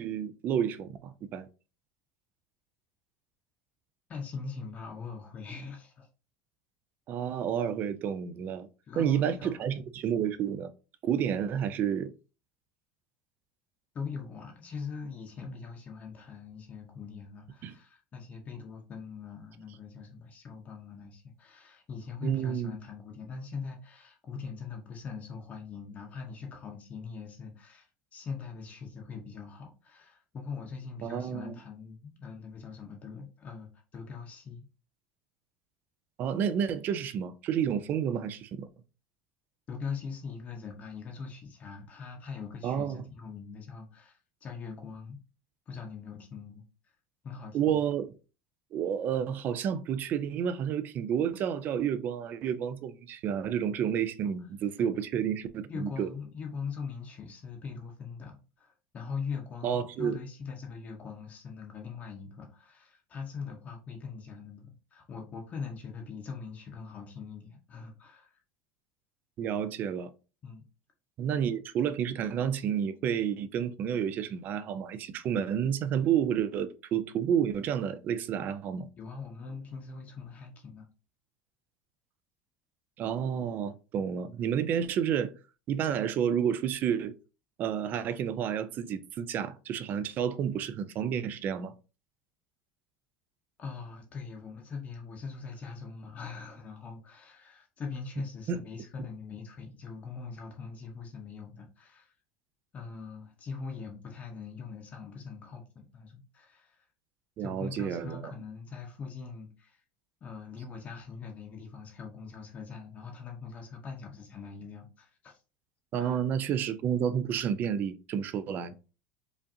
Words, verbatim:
去露一手吗？一般看心情吧，偶尔会。啊，偶尔会懂了。那你一般是弹什么曲目为主呢？古典还是都有啊。其实以前比较喜欢弹一些古典啊，那些贝多芬啊，那个叫什么肖邦啊那些，以前会比较喜欢嗯弹古典，但是现在古典真的不是很受欢迎，哪怕你去考级，你也是现代的曲子会比较好。不过我最近比较喜欢啊？弹，嗯、那个叫什么德呃德彪西。哦，那那这是什么？这是一种风格吗？还是什么？德彪西是一个人啊，一个作曲家，他他有个曲子哦，挺有名的，叫叫月光，不知道你有没有听过，很好听。我我呃好像不确定，因为好像有挺多叫叫月光啊、月光奏鸣曲啊这种这种类型的名字，所以我不确定是不是月同一个。光月光奏鸣曲是贝多芬的，然后月光哦，是。德彪西的这个月光是那个另外一个，他这的话会更加那个，我我个人觉得比奏鸣曲更好听一点。了解了。嗯。那你除了平时弹钢琴，你会跟朋友有一些什么爱好吗？一起出门散散步或者徒徒步，有这样的类似的爱好吗？有啊，我们平时会出门 hiking 啊。哦，懂了。你们那边是不是一般来说，如果出去呃 hiking 的话，要自己自驾，就是好像交通不是很方便，是这样吗？啊，对，我们这边我是住在加州嘛，然后这边确实是没车等于没腿，就公共交通几乎是没有的，嗯、几乎也不太能用得上，不是很靠谱的那种。就了解公交车可了。能在附近，呃，离我家很远的一个地方才有公交车站，然后他那公交车半小时才来一辆。啊，那确实公共交通不是很便利，这么说来。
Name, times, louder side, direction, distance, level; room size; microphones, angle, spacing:
voice 1, 0.0-1.5 7.1-8.7 9.0-10.7 11.0-12.1 17.6-17.7 22.2-22.7 31.0-31.5 36.2-38.7 42.6-43.0 47.5-48.1 48.7-56.1 59.6-60.2 69.4-70.1 71.2-78.9 83.0-85.3 85.7-87.1 87.6-91.7 98.5-98.6 107.4-108.3 115.9-118.9, right 8 dB, 40° right, 0.4 m, -30 dB
voice 2, 4.1-6.1 8.8-9.6 13.9-34.7 39.7-45.2 45.7-47.0 47.2-47.9 54.2-54.5 54.8-54.9 55.7-68.4 70.4-70.6 79.0-80.9 93.6-102.1 102.7-106.9 107.4-109.8 110.2-115.4 115.9-116.2, left 5 dB, 30° left, 0.8 m, -42 dB
4.9 x 2.5 x 2.7 m
supercardioid pair, 140°, 5 cm